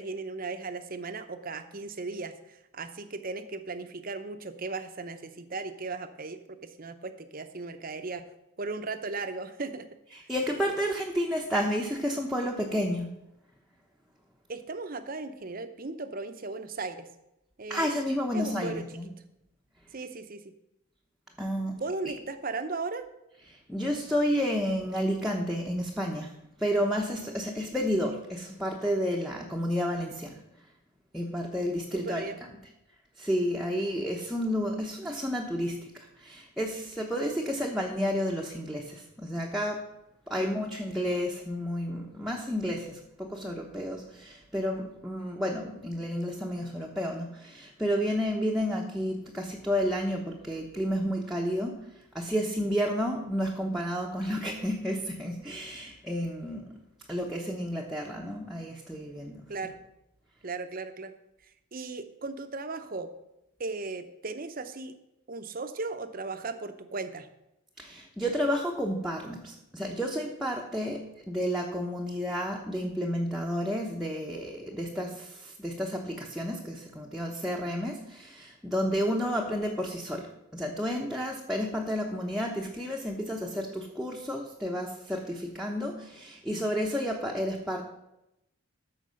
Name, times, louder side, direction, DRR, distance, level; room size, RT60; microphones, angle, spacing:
voice 1, 0.0-8.3 8.6-9.9 14.5-17.1 17.6-17.9 18.3-18.8 19.9-20.5 21.8-23.1 31.9-32.4 40.4-40.5 59.5-59.7 60.4-61.1 61.7-63.1 63.6-64.9 65.3-67.3, right 3 dB, 40° right, 9 dB, 0.7 m, -36 dB
voice 2, 10.3-13.1 17.7-19.0 21.4-21.8 23.7-26.3 26.6-30.4 31.1-32.3 33.2-39.9 40.3-59.5 67.8-87.8, equal, ahead, -2 dB, 0.8 m, -31 dB
13.5 x 4.9 x 6.3 m, 0.87 s
head